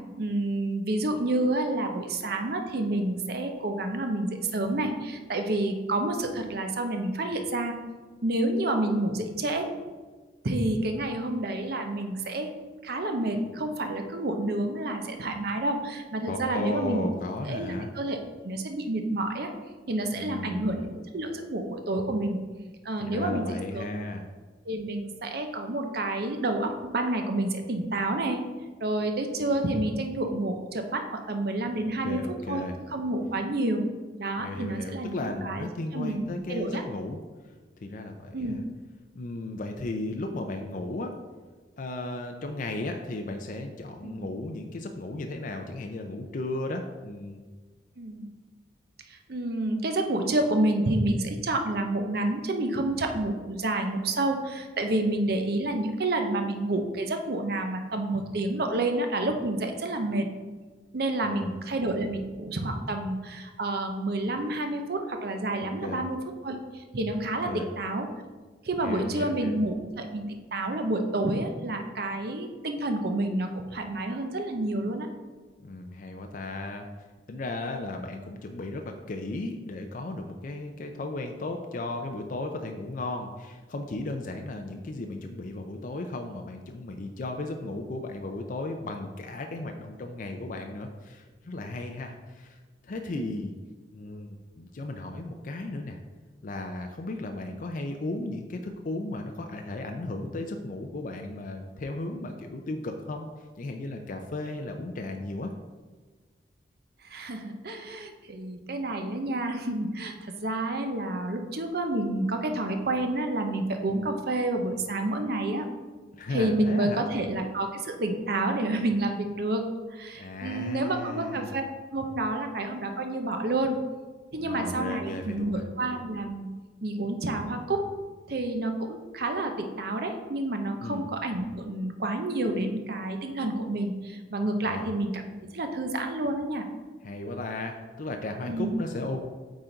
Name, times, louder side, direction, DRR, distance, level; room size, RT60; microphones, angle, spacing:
voice 1, 0.2-7.7 8.2-9.7 10.4-12.5 12.8-17.1 17.4-19.5 19.9-20.9 21.1-22.4 22.8-23.8 24.6-28.4 28.8-32.2 32.5-32.6 32.9-33.8 34.2-35.1 35.4-35.7 35.9-36.8 38.3-38.6 44.0-44.2 48.0-48.3 49.1-60.2 60.9-66.2 66.4-68.1 68.6-75.1 93.1-93.3 107.0-110.1 110.4-115.7 116.3-119.6 119.9-121.6 121.9-123.8 124.3-126.5 126.8-127.8 128.3-135.2 135.5-136.6 138.5-138.8, right 2 dB, 60° right, 5 dB, 0.7 m, -29 dB
voice 2, 16.3-17.9 20.1-20.9 23.0-24.3 32.0-32.7 34.4-38.6 39.1-41.1 41.8-47.4 61.2-61.6 65.6-66.0 67.5-67.7 68.8-69.6 75.6-76.9 77.3-93.5 93.9-96.0 96.4-103.3 103.6-105.5 116.1-117.0 120.1-121.5 124.4-125.6 130.8-131.1 134.6-134.9 137.0-139.2, left 2 dB, 50° left, 4 dB, 0.5 m, -35 dB
8.8 x 3.8 x 3.9 m, 1.4 s
head